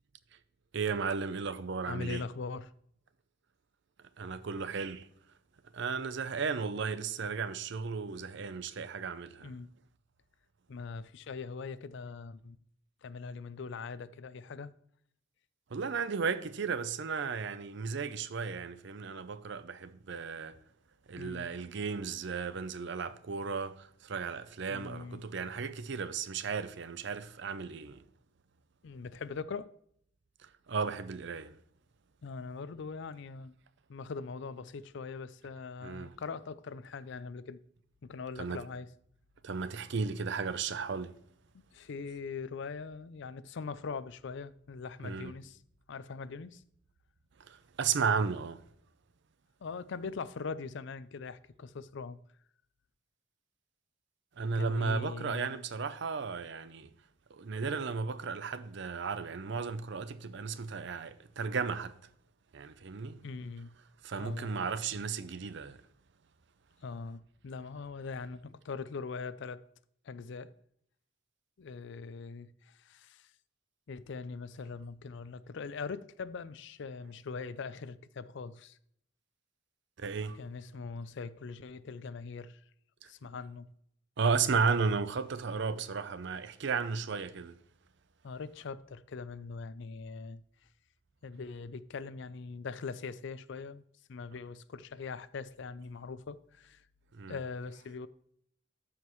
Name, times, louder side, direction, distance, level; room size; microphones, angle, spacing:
voice 1, 0.7-2.2 4.2-5.1 5.7-9.5 15.7-20.6 21.1-28.0 30.4-31.6 35.8-36.1 38.4-38.6 39.4-41.2 45.0-45.3 47.4-48.7 54.4-56.9 57.3-61.9 62.5-63.2 64.0-65.8 80.0-80.4 83.0-83.1 84.2-87.6 97.1-97.4, right 5 dB, 60° right, 0.6 m, -34 dB
voice 2, 1.9-2.7 9.4-9.7 10.7-12.6 13.0-14.7 21.2-21.5 24.7-25.2 28.8-29.7 32.2-33.5 33.9-37.6 38.0-38.9 41.5-45.6 45.9-46.6 49.6-52.2 54.6-55.6 63.2-63.7 64.2-64.5 66.8-69.6 70.0-70.5 71.6-73.3 73.9-78.8 80.4-82.6 83.1-83.7 88.2-90.4 91.2-93.8 94.1-96.8 97.3-98.1, left 4 dB, 65° left, 0.4 m, -41 dB
13.5 x 5.0 x 3.1 m
head